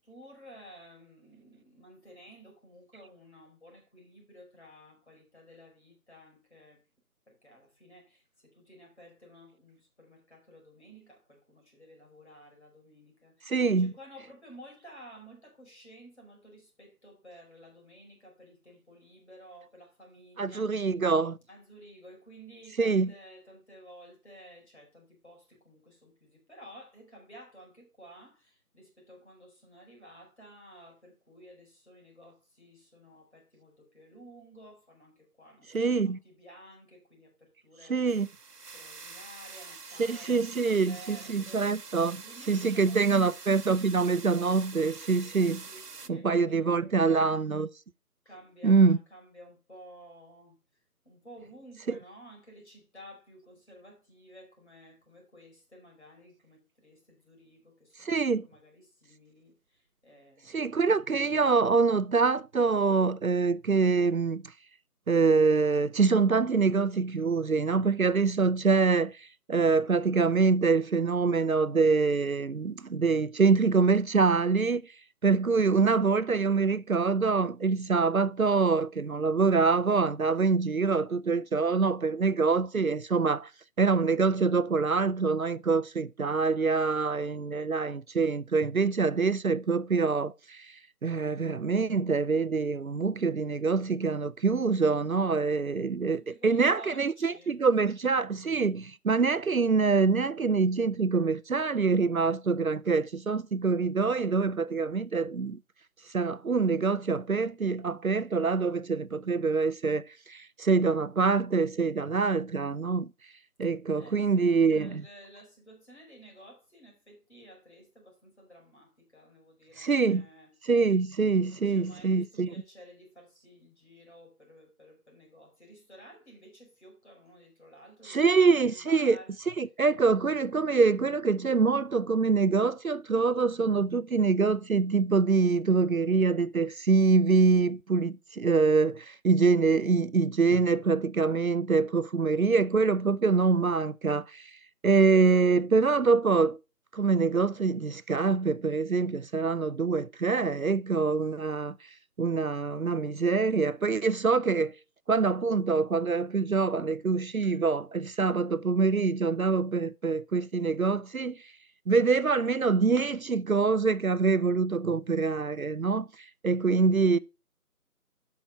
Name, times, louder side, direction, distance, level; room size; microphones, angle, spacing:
voice 1, 0.1-6.8 7.3-20.8 21.5-38.0 38.7-43.4 45.7-47.5 48.2-50.6 51.0-61.4 96.2-97.7 113.9-120.5 121.4-129.3, equal, 45° left, 4.8 m, -53 dB
voice 2, 13.5-13.9 20.4-21.4 22.8-23.1 35.7-36.2 37.9-38.3 40.0-42.2 42.5-45.6 46.1-47.7 48.6-49.0 58.0-58.5 60.5-64.5 65.1-74.9 75.2-83.5 83.8-105.6 106.1-113.1 113.6-115.0 119.8-120.3 120.6-122.5 128.1-129.2 129.6-144.5 144.8-146.6 146.9-151.8 152.2-154.7 155.1-161.4 161.9-167.2, right 4 dB, 65° right, 0.6 m, -25 dB
sound 1, 38.1-46.1, right 4 dB, 80° right, 1.0 m, -46 dB
11.5 x 5.9 x 4.2 m
figure-of-eight pair, 175°, 46 cm